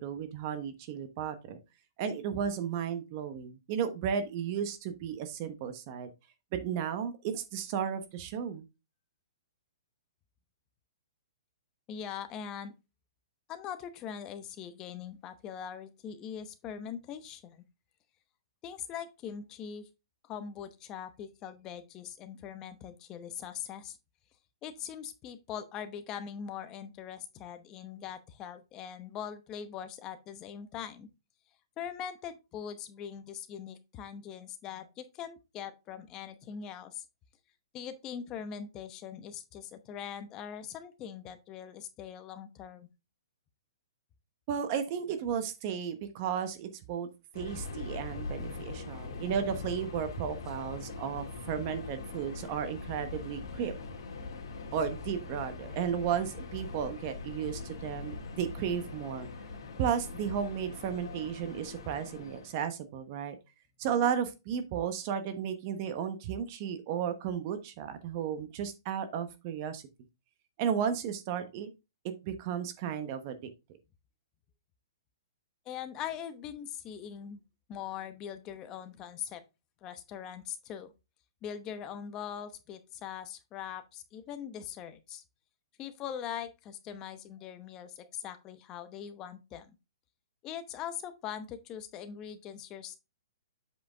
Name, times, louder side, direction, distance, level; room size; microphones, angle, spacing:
voice 1, 0.0-1.6 2.0-6.1 6.5-8.6 44.5-47.1 47.3-53.7 54.7-59.3 59.8-63.4 63.8-69.8 70.6-71.7 72.0-73.4, right 8 dB, 35° right, 1.1 m, -34 dB
voice 2, 11.9-12.7 13.5-17.6 18.6-19.9 20.3-24.0 24.6-31.1 31.8-37.0 37.7-42.9 75.7-77.4 77.7-79.4 79.8-80.9 81.4-85.2 85.8-89.7 90.4-93.0, left 8 dB, 20° left, 0.9 m, -42 dB
Subway metro underground, 47.3-62.7, left 4 dB, 65° left, 2.3 m, -42 dB
8.0 x 5.0 x 3.4 m
hypercardioid pair, 160°, 3 cm